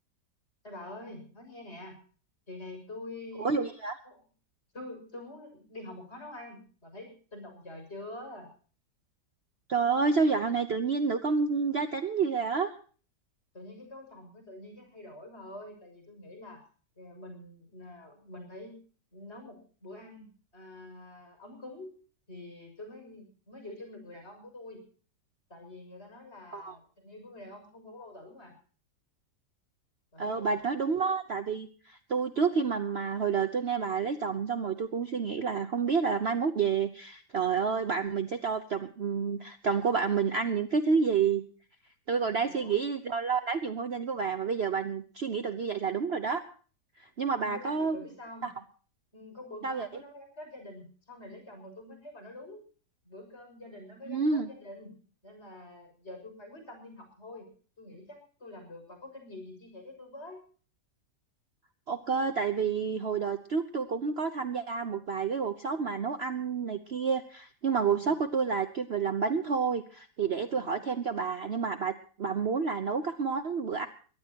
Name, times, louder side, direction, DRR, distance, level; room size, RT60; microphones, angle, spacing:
voice 1, 0.6-2.0 2.5-3.7 4.1-4.2 4.7-8.5 13.5-16.6 17.0-18.8 19.1-21.9 22.3-24.8 25.5-28.5 30.1-30.6 42.4-42.9 47.3-48.5 49.1-52.6 53.0-57.5 57.8-60.4 67.9-68.1 70.5-70.7, left 2 dB, 40° left, 4 dB, 6.9 m, -46 dB
voice 2, 3.4-4.0 9.7-12.7 26.5-26.8 30.2-41.4 42.1-46.4 47.0-48.0 48.4-48.5 49.6-49.9 54.1-54.5 61.9-71.9 72.2-73.9, right 5 dB, 45° right, 9 dB, 1.0 m, -29 dB
22.5 x 18.0 x 2.9 m, 0.42 s
omnidirectional pair, 1.8 m